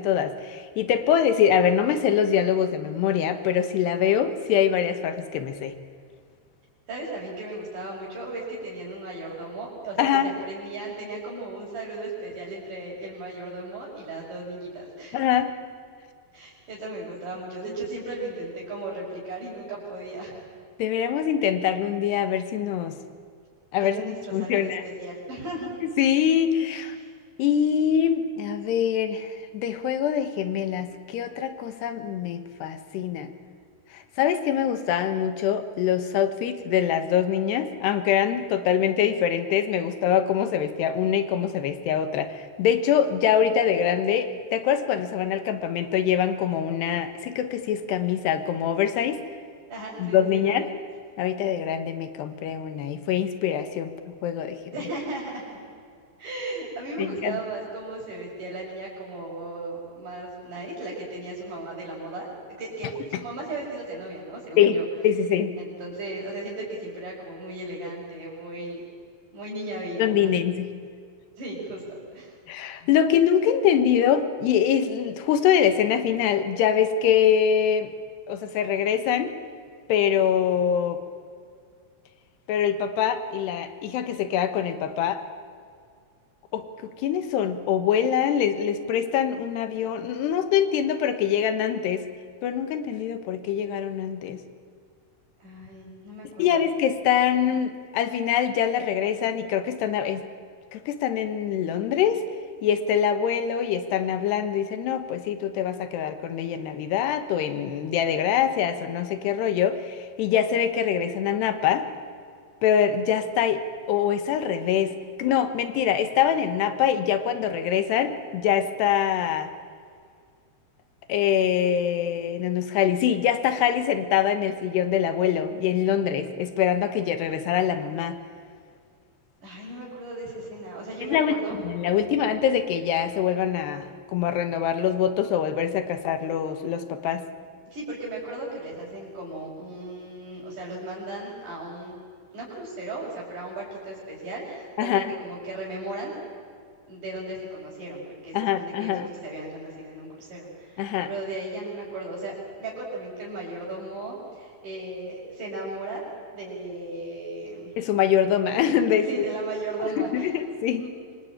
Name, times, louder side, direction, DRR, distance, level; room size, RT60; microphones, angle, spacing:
voice 1, 0.0-5.7 10.0-10.3 15.1-15.5 20.8-22.9 23.7-24.8 25.8-27.0 27.4-33.3 33.9-49.2 50.0-50.7 51.2-53.9 54.2-54.6 57.0-57.4 64.6-64.8 65.0-65.5 70.0-70.8 72.5-77.9 78.3-79.3 79.9-81.0 82.5-85.2 86.5-92.1 92.4-94.4 96.4-100.2 100.7-102.2 102.6-111.9 112.6-114.9 115.2-119.5 121.1-128.2 131.1-131.4 131.6-137.2 144.8-145.1 148.3-149.1 150.8-151.1 157.8-159.3 160.1-160.8, left 9 dB, 80° left, 10 dB, 3.5 m, -24 dB
voice 2, 6.9-15.2 16.3-20.3 23.8-24.7 25.0-25.7 26.9-27.1 49.7-50.7 54.7-55.6 56.2-64.8 65.6-68.9 69.3-70.3 71.4-72.3 95.4-96.6 129.4-131.6 137.7-141.9 142.3-146.1 146.9-148.9 149.2-156.0 156.3-157.8 159.1-160.4 160.7-160.9, right 2 dB, 50° right, -7 dB, 6.8 m, -36 dB
26.0 x 25.0 x 8.9 m, 2.2 s
omnidirectional pair, 4.7 m